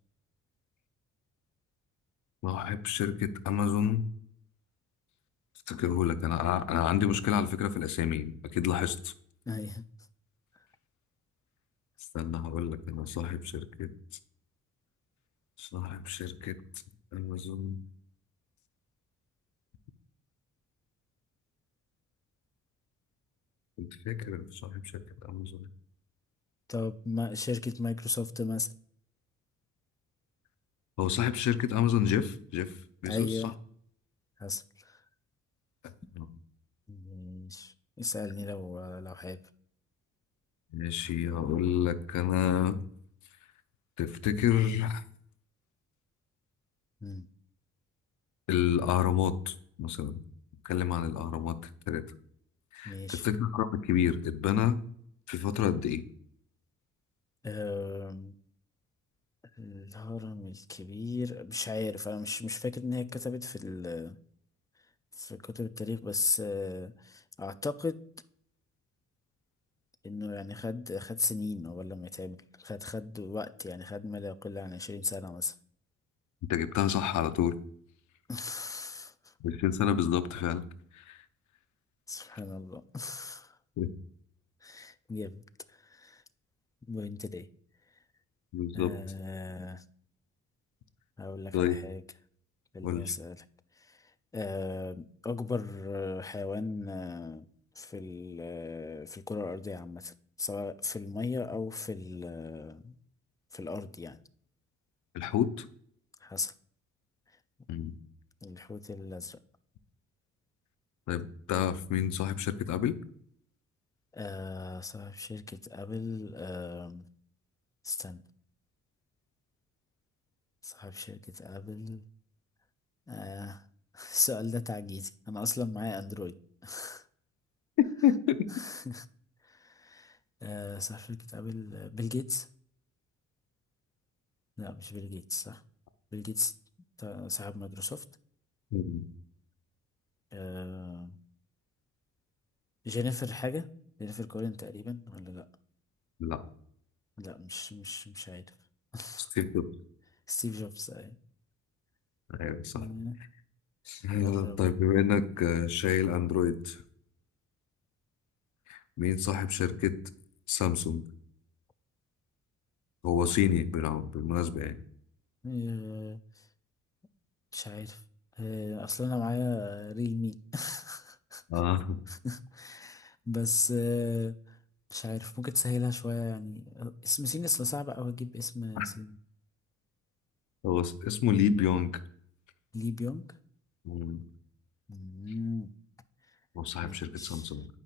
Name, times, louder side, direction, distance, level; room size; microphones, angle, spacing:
voice 1, 2.4-4.0 5.7-9.1 12.1-13.9 15.6-16.5 17.1-17.8 23.8-24.8 25.2-25.6 31.0-32.7 33.0-33.5 36.2-36.3 40.7-42.8 44.0-45.0 48.5-50.2 50.6-51.6 51.9-52.0 52.7-54.8 55.3-56.0 76.5-77.5 79.4-80.6 81.0-81.2 83.8-83.9 88.5-88.9 91.5-91.8 92.8-93.1 105.1-105.6 107.7-107.9 111.1-113.0 127.8-128.5 138.7-139.0 146.2-146.4 149.4-149.6 152.4-152.9 153.9-156.8 158.7-159.9 160.5-161.0 163.0-164.8 171.5-172.0 178.8-178.9 180.6-181.9 183.8-184.2 186.6-187.7, left 10 dB, 75° left, 0.6 m, -29 dB
voice 2, 9.5-9.8 26.7-28.7 33.0-33.5 34.4-35.0 36.0-36.1 36.9-39.4 47.0-47.3 52.8-53.2 57.4-58.3 59.6-64.2 65.1-68.0 70.0-75.5 78.3-79.3 82.1-83.6 84.6-85.4 85.7-86.2 86.9-87.5 88.7-89.8 91.2-92.0 92.7-93.4 93.8-97.5 97.8-103.0 103.5-104.2 106.2-106.5 108.4-109.4 114.1-117.1 117.8-118.2 120.6-122.0 123.1-123.6 123.9-126.4 126.6-127.0 128.5-129.1 129.4-132.5 134.6-135.6 136.1-136.5 137.0-138.0 140.3-141.2 142.8-143.7 144.0-145.4 147.2-148.4 148.9-149.3 150.3-151.2 152.7-153.2 153.9-154.6 164.3-164.4 165.4-166.5 167.5-168.0 168.4-171.4 172.1-174.6 174.9-179.2 182.7-183.3 184.9-185.7 186.8-187.7, left 4 dB, 10° left, 0.4 m, -36 dB
8.9 x 5.5 x 2.5 m
cardioid pair, 90°, 30 cm